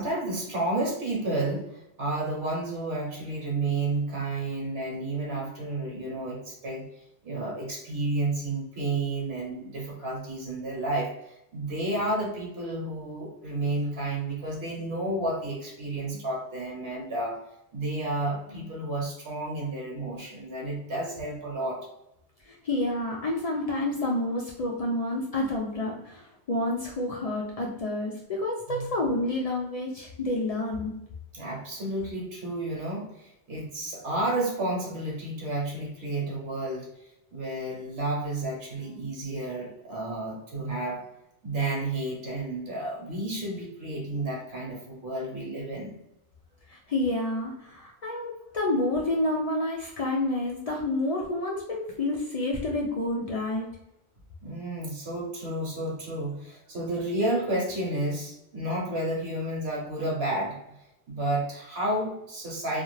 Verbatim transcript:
Sometimes the strongest people are the ones who actually remain kind, and even after you know expect you know, experiencing pain and difficulties in their life, they are the people who remain kind because they know what the experience taught them, and uh, they are people who are strong in their emotions, and it does help a lot. Yeah, and sometimes the most broken ones are the bra- ones who hurt others because that's the only language they learn. Absolutely true, you know. It's our responsibility to actually create a world where love is actually easier uh, to have than hate, and uh, we should be creating that kind of a world we live in. Yeah, and the more we normalize kindness, the more humans will feel safe to be good, right? Mm, so true, so true. So the real question is not whether humans are good or bad, but how society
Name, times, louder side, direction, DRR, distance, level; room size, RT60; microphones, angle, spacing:
voice 1, 0.0-6.9 7.2-17.4 17.7-21.9 28.7-28.9 31.3-36.9 37.3-41.0 41.4-45.9 54.4-60.6 61.1-62.8, right 2 dB, 65° right, -2 dB, 1.0 m, -31 dB
voice 2, 22.4-30.9 46.7-53.7, left 2 dB, 70° left, -2 dB, 0.3 m, -29 dB
2.4 x 2.3 x 3.1 m, 0.85 s
omnidirectional pair, 1.2 m